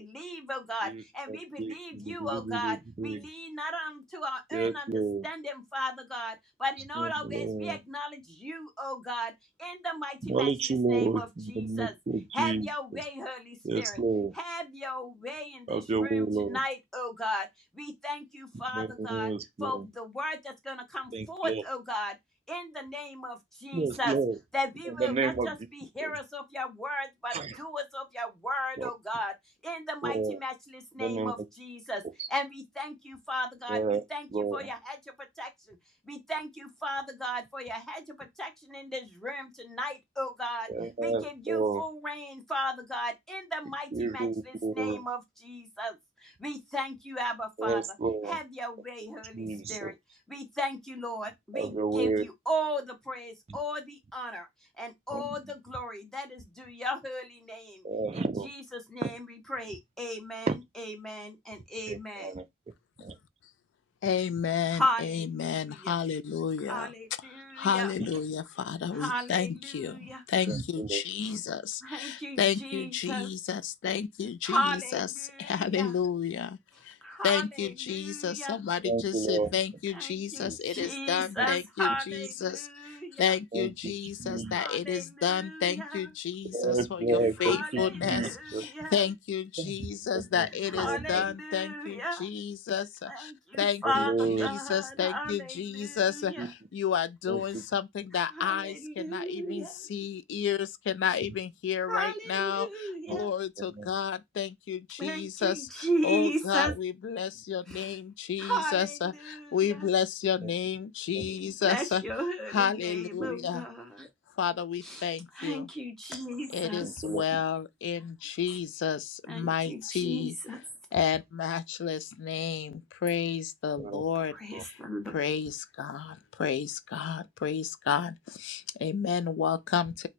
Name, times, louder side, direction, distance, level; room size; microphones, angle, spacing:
voice 1, 0.0-9.3 9.6-10.5 10.9-11.9 12.3-14.0 14.3-17.5 17.7-19.3 19.6-22.2 22.5-24.2 24.5-29.3 29.6-32.0 32.3-35.8 36.0-40.7 41.0-47.8 48.2-50.0 50.3-54.5 54.8-57.8 58.1-62.3 64.7-65.9 66.7-67.9 68.9-70.2 71.2-71.4 71.8-73.3 74.4-75.9 77.0-78.6 79.9-83.3 84.5-86.0 87.4-89.0 90.7-92.3 93.1-96.5 98.3-99.9 101.9-103.3 105.0-106.7 107.7-107.9 108.4-109.0 109.3-109.9 111.2-114.1 114.8-115.1 115.3-116.9 119.3-120.6 124.3-125.1, equal, ahead, 0.7 m, -36 dB
voice 2, 1.3-3.2 4.5-5.3 7.0-7.8 10.2-12.7 13.6-14.3 15.7-16.6 18.7-19.9 21.1-21.6 23.7-24.4 25.0-25.5 26.0-26.1 27.3-27.5 28.8-28.9 30.0-30.4 31.0-31.3 33.7-34.0 34.3-34.7 40.7-41.8 43.9-45.0 47.6-48.4 49.3-49.9 51.5-52.2 55.1-55.2 57.8-58.5 60.5-60.6 61.9-62.4 63.0-63.1 70.5-71.0 78.8-79.5 80.4-80.5 81.4-81.5 83.5-83.9 84.2-84.5 86.5-87.8 88.1-88.6 89.6-89.7 90.1-90.5 90.8-91.2 94.0-94.5 96.4-96.5 97.3-97.6 103.1-103.2 103.8-103.9 111.2-111.3 113.2-113.3 116.8-117.2 123.8-124.0 124.5-124.6, right 3 dB, 30° right, 0.3 m, -31 dB
voice 3, 64.0-66.9 67.2-75.1 75.4-77.0 77.2-93.3 93.6-112.0 112.5-113.6 114.3-115.7 116.5-120.3 120.9-124.8 125.1-130.1, left 8 dB, 65° left, 0.3 m, -31 dB
2.9 x 2.1 x 4.1 m
head